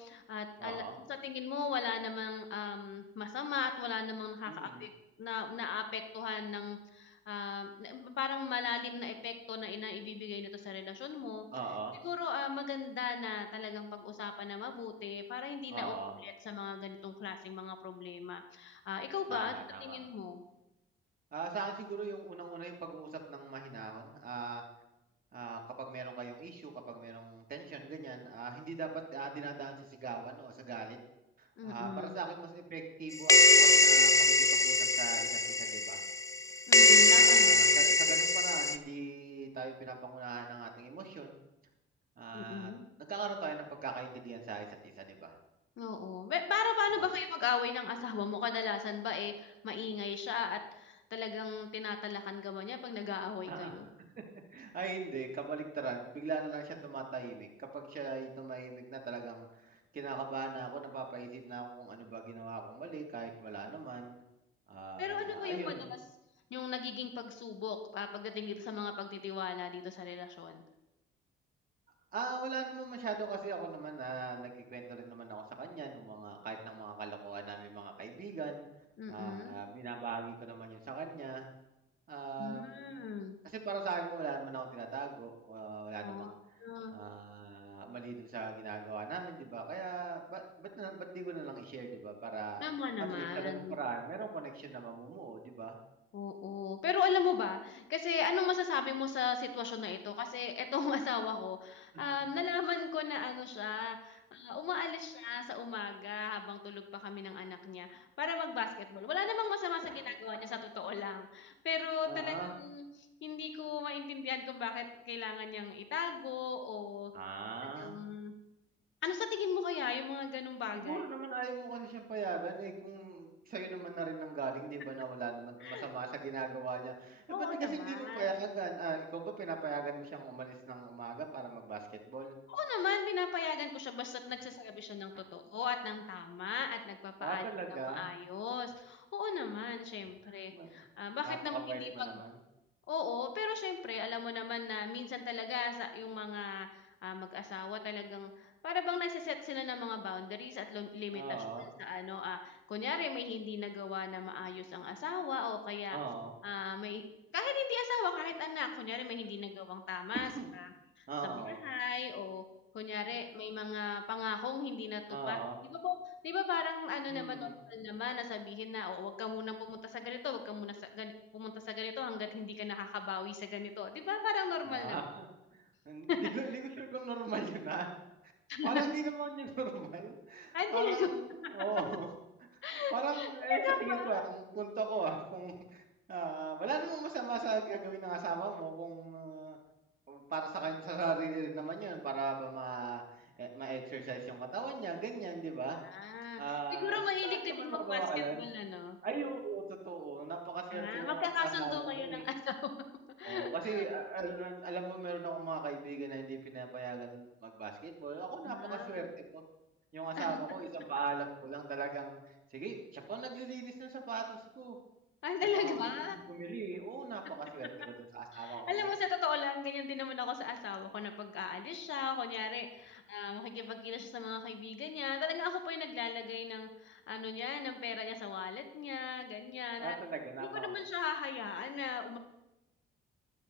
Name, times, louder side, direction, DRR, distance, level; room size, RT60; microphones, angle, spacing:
voice 1, 0.0-0.8 1.1-4.9 5.2-11.4 12.0-19.5 19.8-20.4 31.6-32.2 36.7-37.8 42.3-42.8 45.8-53.9 65.0-66.0 66.5-70.6 79.0-79.6 82.4-83.4 86.0-86.3 86.6-87.0 92.6-93.8 96.1-117.1 117.6-118.3 119.0-121.0 125.6-125.9 127.3-128.3 132.5-137.5 137.7-142.2 142.9-151.2 151.6-156.0 156.4-157.0 157.3-160.7 161.0-162.4 162.7-165.4 165.6-175.1 176.1-176.2 178.5-178.7 180.5-181.1 181.4-181.5 182.6-184.2 195.8-196.4 196.8-198.0 198.4-199.0 200.7-202.7 203.2-203.9 208.5-209.1 210.2-210.4 215.2-216.2 218.3-230.0 230.4-232.2, left 7 dB, 70° left, 8 dB, 1.9 m, -37 dB
voice 2, 0.6-0.9 4.4-4.8 11.5-12.0 15.7-16.1 19.3-20.0 21.3-24.6 25.3-31.0 31.4-36.0 37.1-41.4 42.2-42.7 43.1-45.4 47.0-47.1 53.5-53.9 54.5-64.2 64.7-65.9 72.1-78.7 79.1-81.4 82.1-83.0 83.4-92.6 93.1-95.8 109.8-110.0 110.3-110.4 112.0-112.6 117.1-118.0 120.7-132.3 135.1-135.3 137.2-138.1 140.2-140.8 141.2-142.4 151.1-151.7 155.9-156.3 160.1-160.5 161.1-161.6 163.1-163.2 165.1-165.6 167.1-167.6 174.7-177.9 178.6-182.1 182.7-185.8 186.1-189.6 190.1-195.8 196.4-198.5 199.0-202.2 203.2-209.4 209.9-214.8 215.5-215.8 216.3-218.9 229.8-230.7, right 4 dB, 45° right, 2 dB, 3.1 m, -40 dB
sound 1, 33.3-36.4 36.7-38.8, left 3 dB, 15° left, 0.6 m, -23 dB
15.0 x 13.0 x 4.2 m, 0.90 s
cardioid pair, 90°, 20 cm